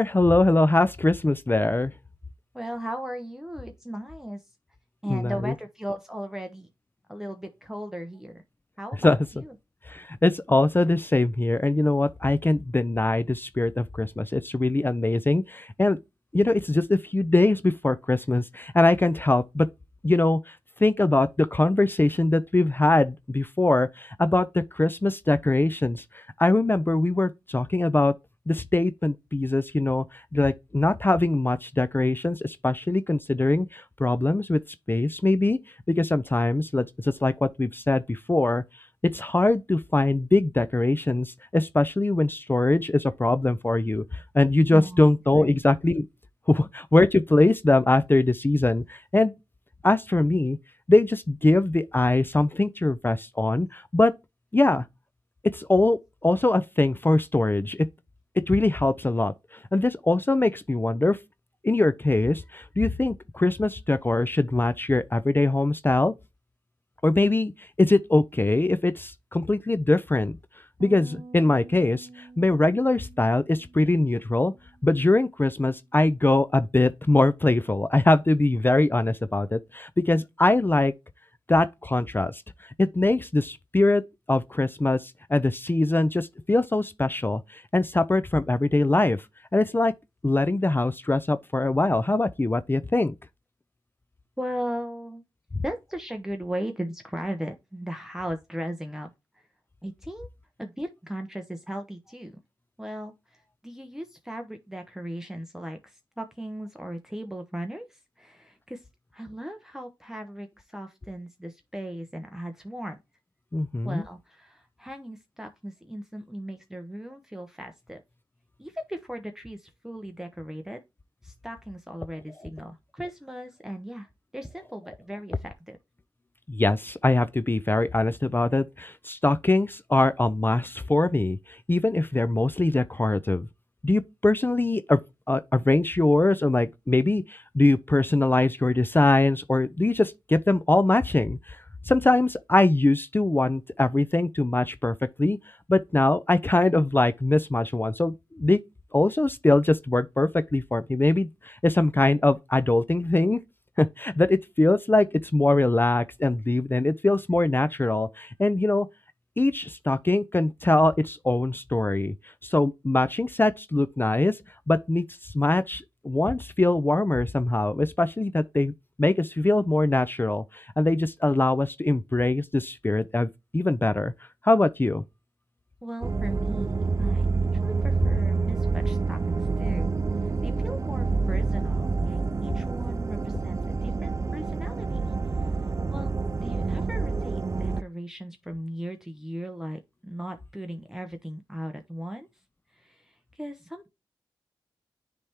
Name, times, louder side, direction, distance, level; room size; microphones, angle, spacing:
voice 1, 0.0-1.9 5.1-5.5 9.0-9.2 9.9-16.0 16.3-19.7 20.0-20.6 20.8-28.1 28.5-34.6 34.9-35.6 35.9-38.6 39.0-46.1 46.5-49.3 49.8-50.6 50.9-54.1 54.5-54.8 55.5-57.9 58.5-59.3 59.7-61.2 61.6-66.1 67.0-67.5 67.8-70.3 70.8-74.5 74.8-80.9 81.5-82.4 82.8-84.0 84.3-89.2 89.5-89.9 90.2-93.1 113.5-114.0 126.5-133.5 133.8-135.0 135.3-141.6 141.8-145.4 145.7-148.6 148.9-153.4 153.8-155.1 155.3-158.9 159.4-162.1 162.4-164.4 164.7-168.7 169.0-173.3 173.5-174.1 174.4-175.0, left 2 dB, 25° left, 0.5 m, -22 dB
voice 2, 2.5-4.4 5.0-6.7 7.1-8.4 8.8-9.5 44.7-45.5 94.4-95.2 95.6-99.4 99.8-100.3 100.6-102.4 102.8-108.8 109.1-110.5 110.7-113.0 113.8-118.0 118.6-120.8 121.2-125.8 175.8-179.9 180.4-185.1 185.4-185.5 185.9-186.1 186.4-192.3 192.7-193.9, equal, 5° right, 0.9 m, -37 dB
Piano, 70.8-76.4, right 3 dB, 65° right, 1.3 m, -49 dB
sound 1, 176.0-187.8, right 4 dB, 35° right, 0.4 m, -27 dB
9.8 x 3.5 x 2.8 m
cardioid pair, 45°, 9 cm